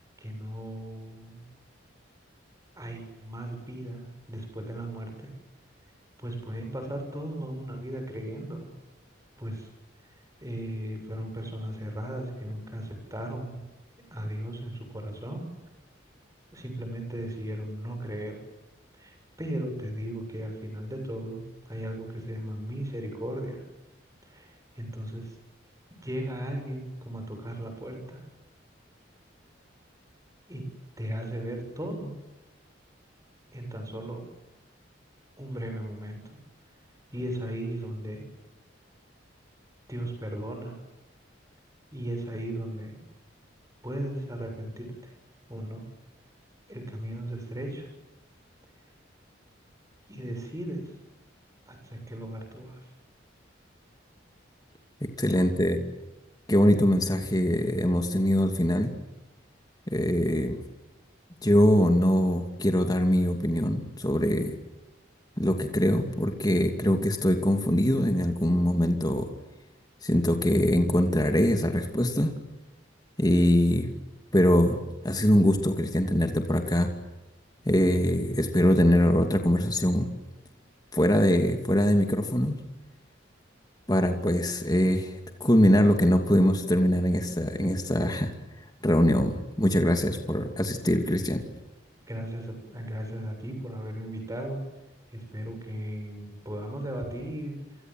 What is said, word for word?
que no hay más vida después de la muerte, pues pueden pasar toda una vida creyendo, pues eh, fueron personas cerradas que nunca aceptaron a Dios en su corazón, simplemente decidieron no creer. Pero te digo que al final de todo hay algo que se llama misericordia. Entonces llega alguien como a tocar la puerta y te hace ver todo en tan solo un breve momento. Y es ahí donde Dios perdona, y es ahí donde puedes arrepentirte o no. El camino es estrecho y decides hacia qué lugar tú vas. Excelente, qué bonito mensaje hemos tenido al final. Eh, yo no quiero dar mi opinión sobre lo que creo, porque creo que estoy confundido. En algún momento siento que encontraré esa respuesta, y, pero ha sido un gusto, Cristian, tenerte por acá. Eh, espero tener otra conversación fuera de, fuera de micrófono para pues eh, culminar lo que no pudimos terminar en esta, en esta reunión. Muchas gracias por asistir, Cristian. Gracias, gracias a ti por haberme invitado. Espero que podamos debatir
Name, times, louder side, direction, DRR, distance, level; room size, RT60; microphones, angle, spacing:
voice 1, 0.2-1.5 2.8-5.3 6.2-8.7 9.4-9.7 10.4-13.6 14.1-15.5 16.5-18.4 19.0-23.6 24.3-25.3 26.0-28.2 30.5-30.6 31.0-32.1 33.5-34.2 35.4-36.4 37.1-38.2 39.9-40.8 41.9-42.9 43.8-45.1 45.5-45.8 46.7-47.9 50.1-50.9 51.7-52.8 55.3-55.4 92.1-94.6 95.1-97.6, right 1 dB, 15° right, 5 dB, 7.5 m, -36 dB
voice 2, 55.2-55.8 56.5-58.9 59.9-60.6 61.4-64.5 65.4-69.2 70.0-72.3 73.2-73.9 74.3-74.8 75.0-76.9 77.6-80.1 80.9-82.6 83.9-85.1 85.4-88.3 88.8-91.4, equal, 20° left, 4 dB, 2.5 m, -23 dB
29.5 x 24.5 x 7.8 m, 1.1 s
head